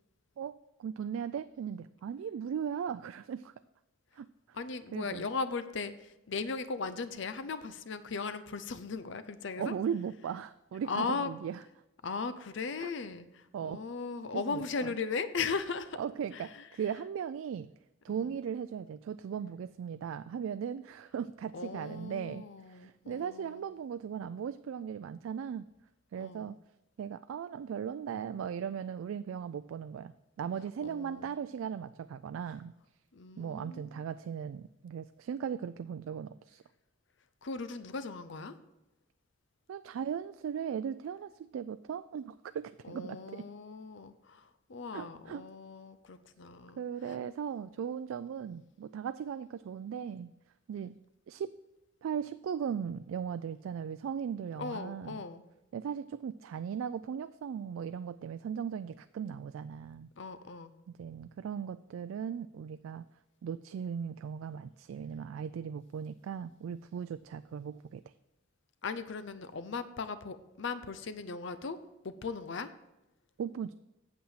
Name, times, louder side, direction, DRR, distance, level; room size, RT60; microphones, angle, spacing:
voice 1, 0.4-3.5 4.1-4.6 4.9-5.2 9.6-11.6 12.8-12.9 13.5-13.8 14.3-14.9 16.0-17.7 18.0-25.7 26.1-26.6 27.0-32.7 33.4-36.6 39.7-43.4 44.9-45.4 46.8-50.3 50.7-50.9 51.3-51.6 52.0-55.2 55.7-60.1 60.9-63.0 63.4-68.0 73.4-73.7, right 7 dB, 80° right, 12 dB, 0.3 m, -38 dB
voice 2, 4.5-9.7 10.8-11.3 12.0-16.0 16.3-16.7 18.1-18.4 21.5-23.6 26.2-26.5 30.8-31.3 33.1-34.0 37.4-38.6 42.8-47.2 50.7-50.9 54.6-55.4 60.2-60.7 68.8-71.8 72.0-72.7, left 4 dB, 65° left, 12 dB, 0.6 m, -38 dB
8.6 x 7.4 x 5.6 m, 0.95 s
head